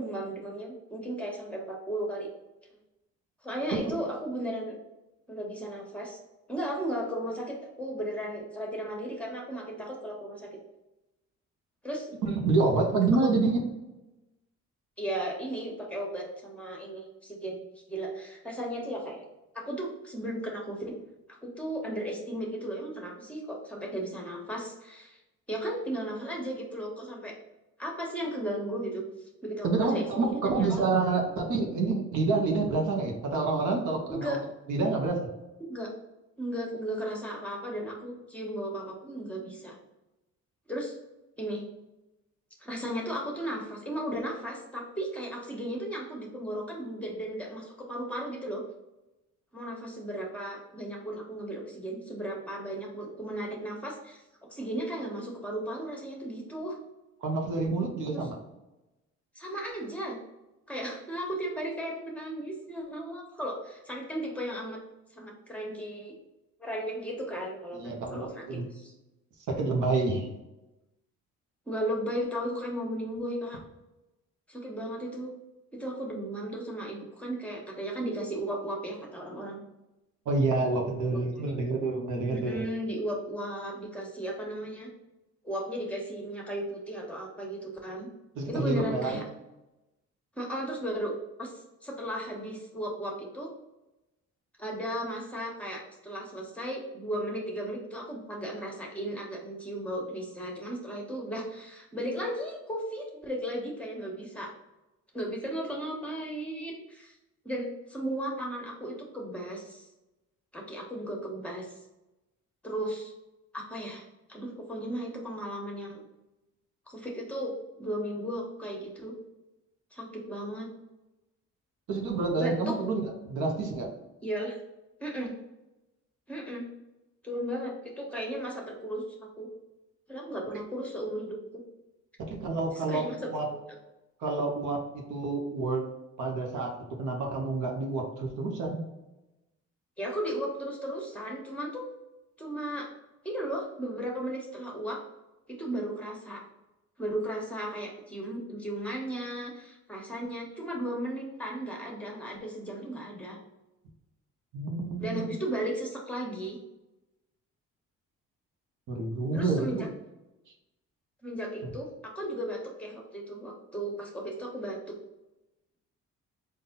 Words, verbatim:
demam demamnya mungkin kayak sampai empat puluh kali. Soalnya itu aku beneran nggak bisa nafas. Enggak, aku nggak ke rumah sakit. Aku beneran karantina mandiri karena aku makin takut kalau ke rumah sakit. Terus Beli obat apa aku, gimana jadinya? ya ini pakai obat sama ini oksigen. Ih, gila. Rasanya tuh ya kayak aku tuh sebelum kena COVID, aku tuh underestimate gitu loh. Emang kenapa sih kok sampai nggak bisa nafas? Ya kan tinggal nafas aja gitu loh. Kok sampai apa sih yang keganggu gitu? Begitu aku Tapi kamu ngerasain kamu sendiri kamu ternyata bisa, tapi ini lidah lidah berasa nggak itu? Kata orang-orang kalau kena enggak, lidah nggak berasa. enggak, enggak, enggak kerasa apa-apa dan aku cium bau apa-apa pun enggak bisa. Terus ini rasanya tuh aku tuh nafas, emang udah nafas, tapi kayak oksigennya itu nyangkut di tenggorokan nggak- dan nggak masuk ke paru-paru gitu loh. Mau nafas seberapa banyak pun aku ngambil oksigen, seberapa banyak pun aku menarik nafas, oksigennya kayak nggak masuk ke paru-paru rasanya tuh gitu. Kalau nafas dari mulut juga Terus sama. sama aja. Kayak aku tiap hari kayak menangis ya Allah. Aku kalau sakit kan tipe yang amat sangat cranky, ngerengek gitu kan kalau Iya, kamu kalau sakit. lebih sakit lebay. Nggak lebay tahu kayak mau meninggoy kak. Sakit banget itu. Itu aku demam terus sama ibuku kan kayak katanya kan dikasih uap-uap ya kata orang-orang. Oh iya, uap betul. Itu pernah dengar tuh, pernah dengar tuh. Mm-mm, di uap-uap dikasih apa namanya? Uapnya dikasih minyak kayu putih atau apa gitu kan. Terus Itu kita hirup beneran kan. kayak heeh, terus baru pas setelah habis uap-uap itu ada masa kayak setelah selesai dua menit tiga menit itu aku agak ngerasain agak mencium bau bisa cuman setelah itu udah balik lagi COVID balik lagi kayak nggak bisa nggak bisa ngapa-ngapain dan semua tangan aku itu kebas kaki aku juga kebas terus apa ya aduh pokoknya mah itu pengalaman yang COVID itu dua minggu aku kayak gitu sakit banget Terus itu berat badan kamu batuk turun nggak? Drastis nggak? iyalah mm-mm, mm-mm. Turun banget itu kayaknya masa terkurus aku. Padahal aku nggak pernah kurus seumur hidupku. Tapi kalau Terus kalau kayaknya masa uap terkurus aku. kalau uap itu work pada saat itu, kenapa kamu nggak diuap terus-terusan? Ya aku diuap terus-terusan, cuman tuh cuma ini loh beberapa menit setelah uap itu baru kerasa, baru kerasa kayak cium ciumannya, rasanya cuma dua menitan, nggak ada, nggak ada sejam tuh nggak ada. Dan Hmm, habis itu balik sesek lagi. ngeri juga Terus ya itu. semenjak semenjak itu aku kan juga batuk ya waktu itu, waktu pas COVID itu aku batuk.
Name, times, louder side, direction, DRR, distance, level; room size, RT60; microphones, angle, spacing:
voice 1, 0.0-2.3 3.4-4.7 5.3-6.2 6.5-10.6 11.8-12.1 13.2-13.3 15.0-17.6 17.9-19.2 19.5-20.8 21.4-25.2 25.5-27.3 27.8-29.0 29.4-30.8 34.1-34.4 35.6-35.9 36.4-39.8 40.7-41.0 41.4-41.6 42.6-48.6 49.5-56.8 58.1-58.2 59.4-60.2 60.7-64.8 65.2-66.1 66.6-68.9 71.7-73.6 74.5-75.3 75.7-79.6 82.3-84.9 85.4-88.1 88.5-89.2 90.4-91.1 91.4-91.5 91.8-93.5 94.6-104.5 105.1-107.1 107.4-109.8 110.5-111.7 112.6-113.1 113.5-116.0 116.9-117.5 117.8-119.1 119.9-120.7 122.4-122.8 124.2-124.6 125.0-125.3 126.3-126.6 127.2-129.0 129.4-129.5 130.1-131.6 132.9-133.3 140.0-141.8 142.4-142.9 143.2-145.0 145.5-146.4 147.0-153.4 155.0-156.6 159.3-159.9 161.2-165.0, right 1 dB, 5° left, -1 dB, 1.2 m, -35 dB
voice 2, 12.2-13.6 29.6-34.4 34.7-35.2 57.2-58.4 67.7-68.7 69.5-70.3 80.2-82.6 88.4-89.2 121.9-123.9 132.2-133.5 134.2-135.8 136.2-136.7 137.0-138.8 154.5-155.3 158.9-159.9, right 3 dB, 75° right, 1 dB, 1.0 m, -28 dB
4.0 x 2.7 x 3.7 m, 0.98 s
cardioid pair, 90°, 30 cm